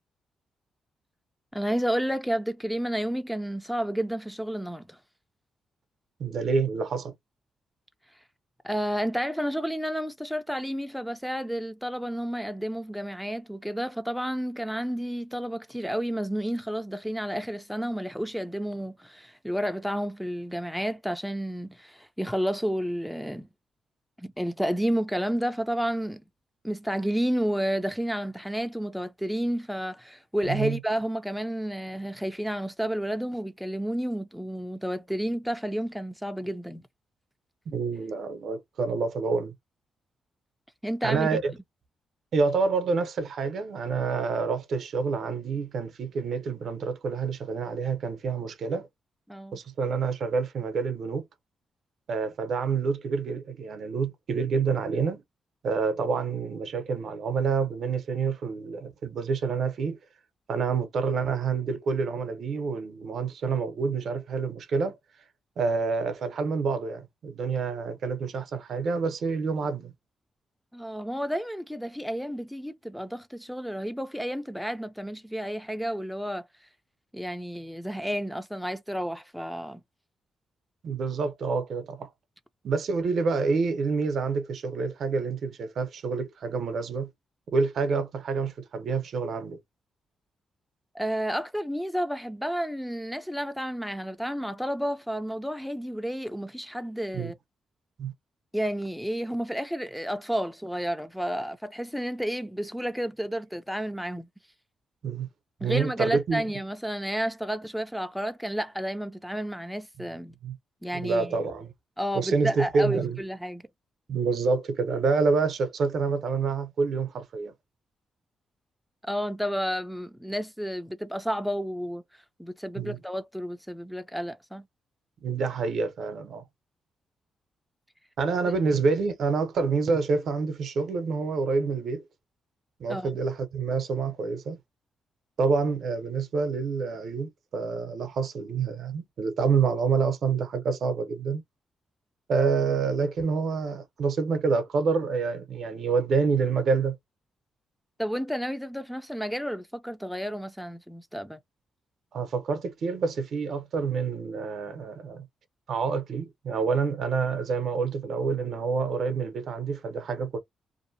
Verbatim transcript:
انا عايزه اقول لك يا عبد الكريم، انا يومي كان صعب جدا في الشغل النهارده. ده ليه اللي حصل؟ آه، انت عارف انا شغلي ان انا مستشار تعليمي، فبساعد الطلبه ان هم يقدموا في جامعات وكده. فطبعا كان عندي طلبه كتير قوي مزنوقين، خلاص داخلين على اخر السنه وما لحقوش يقدموا الورق بتاعهم في الجامعات عشان يخلصوا ال- التقديم والكلام ده. فطبعا مستعجلين وداخلين على امتحانات ومتوترين. ف والاهالي مم. بقى هم كمان آه، خايفين على مستقبل ولادهم وبيكلموني ومت- ومتوترين بتاع. فاليوم كان صعب جدا. مم، ده كان الله في العون. انت عامل انا ايه؟ يعتبر برضو نفس الحاجه. انا رحت الشغل، عندي كان في كميه البراندرات كلها اللي شغالين عليها كان فيها مشكله، اه. خصوصا ان انا شغال في مجال البنوك. آه، فده عامل لود كبير جدا، يعني لود كبير جدا علينا. آه، طبعا مشاكل مع العملاء، بما اني سينيور في ال- في البوزيشن اللي انا فيه، فانا مضطر ان انا هندل كل العملاء دي، والمهندس هنا موجود مش عارف احل المشكله. آه، فالحال من بعضه، يعني الدنيا كانت مش أحسن حاجة، بس اليوم عدى. اه، ما هو دايما كده، في ايام بتيجي بتبقى ضغطة شغل رهيبة، وفي ايام تبقى قاعد ما بتعملش فيها اي حاجة، واللي هو يعني زهقان اصلا عايز تروح. ف بالظبط، اه كده طبعا. بس قولي لي بقى، إيه الميزة عندك في الشغل؟ إيه الحاجة اللي أنت شايفاها في شغلك حاجة مناسبة؟ وإيه الحاجة أكتر حاجة مش بتحبيها في الشغل عندك؟ آه، اكتر ميزة بحبها الناس اللي انا بتعامل معاها. انا بتعامل مع طلبة، فالموضوع هادي ورايق ومفيش حد. مم. يعني ايه، هما في الاخر اطفال صغيرة. ف... فتحس ان انت ايه بسهولة كده بتقدر تتعامل معاهم. مم. غير مم. مجالات تربيتي. تانية، مثلا انا اشتغلت شوية في العقارات، كان لا دايما بتتعامل مع ناس آه، لا يعني طبعا. اه وسنستيف بتدقق قوي في جدا. كل حاجة. بالظبط كده، ده أنا بقى الشخصيات اللي أنا بتعامل معاها كل يوم حرفيا. اه، انت بقى ناس بتبقى صعبة و... وبتسبب لك مم. توتر وبتسبب لك قلق، صح؟ ده حقيقة فعلا، اه. أنا أنا بالنسبة لي، أنا أكتر ميزة شايفها عندي في الشغل إن هو قريب من البيت، اه. واخد إلى حد ما سمعة كويسة. طبعا آه، بالنسبة للعيوب فلا حصر ليها، يعني التعامل مع العملاء أصلا ده حاجة صعبة جدا. آه، لكن هو نصيبنا كده، القدر يعني يعني وداني للمجال ده. طب وانت ناوي تفضل في نفس المجال ولا بتفكر تغيره مثلا في المستقبل؟ أنا فكرت كتير، بس في أكتر من آه، عائق لي. أولا أنا زي ما قلت في الأول إن هو قريب من البيت عندي، فده حاجة كويسة.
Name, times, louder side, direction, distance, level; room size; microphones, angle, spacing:
voice 1, 1.5-5.0 8.6-23.5 24.2-26.2 26.6-36.9 40.8-41.3 49.3-49.6 70.7-76.5 77.1-79.8 90.9-97.3 98.5-104.3 105.6-110.4 110.8-111.4 112.0-113.7 119.0-122.0 122.4-124.7 128.5-128.6 132.9-133.1 148.0-151.4, equal, ahead, 0.4 m, -31 dB
voice 2, 6.2-7.1 30.5-30.8 37.7-39.5 41.0-41.5 42.3-48.9 49.5-51.3 52.1-55.2 55.6-60.0 60.5-65.0 65.6-69.9 80.8-82.1 82.6-87.1 87.5-89.6 97.1-97.3 98.0-98.1 105.0-105.3 105.6-106.4 110.4-110.6 110.9-111.7 112.1-113.2 114.1-117.5 122.8-123.0 125.2-126.4 128.2-132.0 132.8-134.6 135.4-141.4 142.3-147.0 152.1-155.3 155.7-160.4, right 5 dB, 70° right, 0.7 m, -27 dB
2.6 x 2.1 x 2.7 m
cardioid pair, 80°, 0 cm